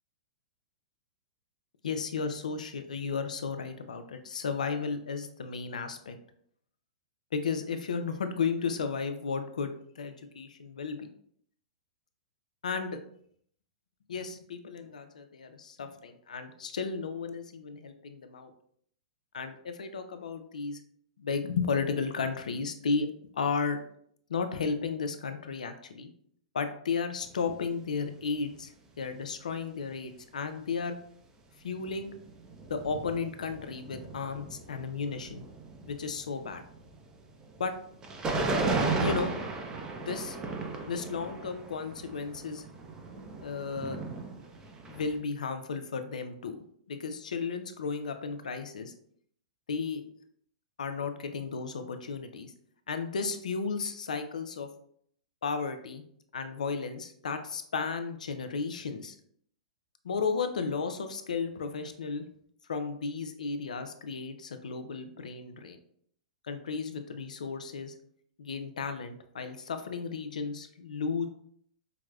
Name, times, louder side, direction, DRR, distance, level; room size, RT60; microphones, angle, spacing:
voice 1, 1.8-6.2 7.3-11.1 12.6-13.0 14.1-18.5 19.3-20.8 21.2-23.1 23.3-23.8 24.3-26.1 26.5-28.7 29.0-31.0 31.6-32.1 32.7-35.4 35.8-36.6 37.6-37.7 39.0-39.3 40.0-40.4 40.9-42.7 43.4-44.0 44.9-46.6 46.9-48.9 49.7-50.0 50.8-52.5 52.9-54.7 55.4-56.0 56.3-59.2 60.0-62.2 62.7-65.8 66.4-67.9 68.4-71.3, left 5 dB, 90° left, 8 dB, 0.4 m, -34 dB
sound 1, 27.2-27.5 28.1-28.2 28.6-28.7 29.1-29.2 31.7-45.2, right 3 dB, 20° right, 0.4 m, -36 dB
4.6 x 2.0 x 2.2 m, 0.65 s
hypercardioid pair, 135°, 4 cm